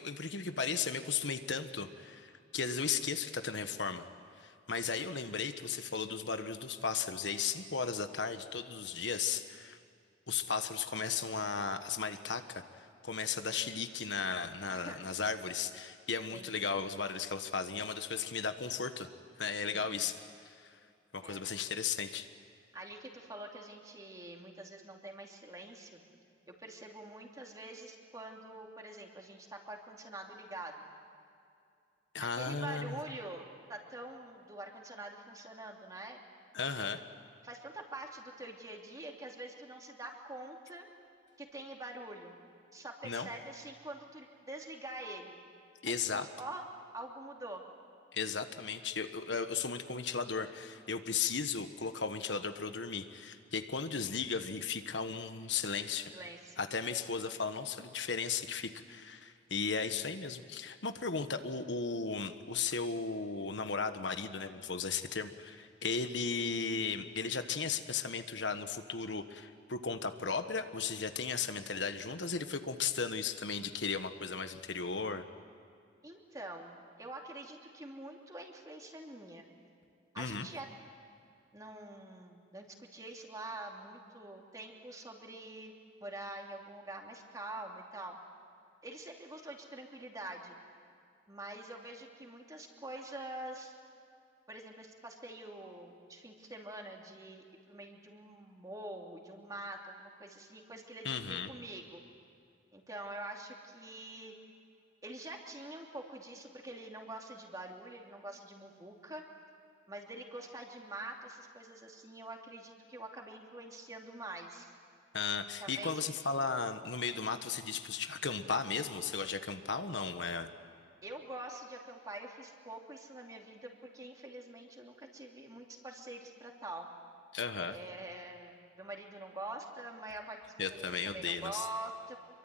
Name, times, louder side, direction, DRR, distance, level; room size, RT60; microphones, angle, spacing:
voice 1, 0.0-4.0 4.4-9.8 10.3-19.1 19.4-20.2 20.4-20.8 21.1-22.3 32.1-33.0 36.5-37.0 43.0-43.3 45.8-46.3 48.1-56.1 56.6-75.3 80.2-80.5 101.0-101.5 115.1-120.5 127.3-127.8 130.6-131.7, left 5 dB, 85° left, 8 dB, 1.4 m, -36 dB
voice 2, 14.7-15.0 16.3-16.5 19.7-19.9 21.2-21.7 22.7-26.0 26.5-30.9 32.3-36.2 37.4-40.9 41.4-42.4 42.7-45.4 45.9-46.6 46.9-47.6 56.1-56.6 76.0-79.5 80.1-80.7 81.5-85.7 86.0-88.2 88.8-90.6 91.3-93.8 94.5-102.0 102.7-104.3 105.0-109.2 109.9-114.7 115.6-116.2 121.0-126.9 127.7-132.2, right 1 dB, 20° right, 1 dB, 2.8 m, -46 dB
27.0 x 23.5 x 9.3 m, 2.4 s
head